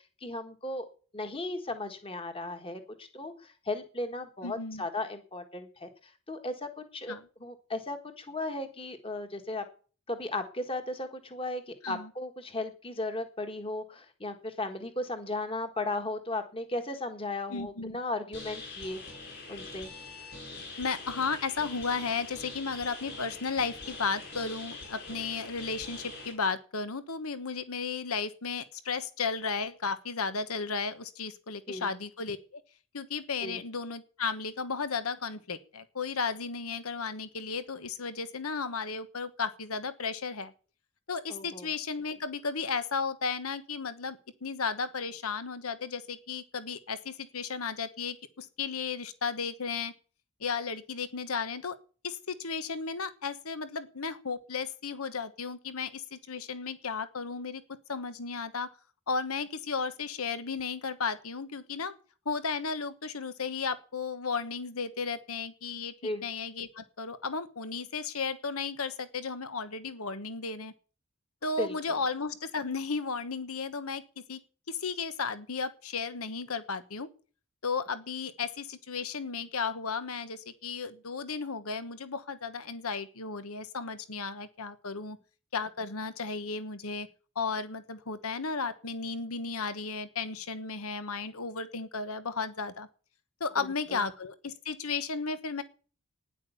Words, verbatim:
कि हमको नहीं समझ में आ रहा है कुछ, तो हेल्प लेना हुँ, बहुत हुँ। ज्यादा इम्पोर्टेंट है। तो ऐसा कुछ हाँ, हु, ऐसा कुछ हुआ है कि अ, जैसे आप कभी आपके साथ ऐसा कुछ हुआ है कि हाँ। आपको कुछ हेल्प की जरूरत पड़ी हो या फिर फैमिली को समझाना पड़ा हो, तो आपने कैसे समझाया हुँ, हो हुँ। बिना आर्ग्यूमेंट किए उनसे? मैं हाँ, ऐसा हुआ है जैसे कि मैं अगर अपनी पर्सनल लाइफ़ की बात करूँ, अपने रिलेशनशिप की बात करूँ तो मैं मुझे मेरी लाइफ़ में स्ट्रेस चल रहा है, काफ़ी ज़्यादा चल रहा है उस चीज़ को लेके, जी। शादी को लेके, क्योंकि जी। पेरेंट दोनों की फैमिली का बहुत ज़्यादा कॉन्फ्लिक्ट है। कोई राज़ी नहीं है करवाने के लिए, तो इस वज़ह से ना हमारे ऊपर काफ़ी ज़्यादा प्रेशर है। तो इस ओहो। सिचुएशन में कभी-कभी ऐसा होता है ना कि मतलब इतनी ज़्यादा परेशान हो जाते हैं, जैसे कि कभी ऐसी सिचुएशन आ जाती है कि उसके लिए रिश्ता देख रहे हैं या लड़की देखने जा रहे हैं, तो इस सिचुएशन में ना ऐसे मतलब मैं होपलेस सी हो जाती हूँ कि मैं इस सिचुएशन में क्या करूँ, मेरे कुछ समझ नहीं आता और मैं किसी और से शेयर भी नहीं कर पाती हूँ, क्योंकि ना होता है ना, लोग तो शुरू से ही आपको वार्निंग्स देते रहते हैं कि ये ठीक जी। नहीं है, ये मत करो। अब हम उन्हीं से शेयर तो नहीं कर सकते जो हमें ऑलरेडी वार्निंग दे रहे हैं। तो मुझे बिल्कुल। ऑलमोस्ट सबने ही वार्निंग दी है, तो मैं किसी किसी के साथ भी अब शेयर नहीं कर पाती हूँ। तो अभी ऐसी सिचुएशन में क्या हुआ, मैं जैसे कि दो दिन हो गए मुझे बहुत ज़्यादा एंग्ज़ायटी हो रही है, समझ नहीं आ रहा है क्या करूँ? क्या करना चाहिए मुझे? और मतलब होता है ना, रात में नींद भी नहीं आ रही है, टेंशन में है, माइंड ओवरथिंक कर रहा है बहुत ज़्यादा। तो अब मैं बिल्कुल। क्या करूँ? इस सिचुएशन में फिर मैं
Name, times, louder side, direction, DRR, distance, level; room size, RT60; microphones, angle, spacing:
voice 1, 0.2-0.8 1.1-9.6 10.1-19.0 19.5-19.9 31.7-31.9 33.4-33.6 41.3-41.7 66.0-66.2 71.6-72.0 93.6-94.0, left 2 dB, 25° left, 7 dB, 1.6 m, -36 dB
voice 2, 4.4-4.8 7.1-7.3 11.8-12.1 17.5-18.0 20.8-32.6 32.9-40.5 41.1-49.9 50.4-51.8 52.0-57.6 57.9-58.7 59.1-61.9 62.2-70.7 71.4-74.0 74.3-74.4 74.7-77.1 77.6-85.2 85.5-87.1 87.3-92.9 93.4-95.6, left 5 dB, 80° left, 13 dB, 1.2 m, -34 dB
sound 1, 18.3-26.3, left 3 dB, 50° left, 6.4 m, -43 dB
12.5 x 10.5 x 7.0 m, 0.39 s
head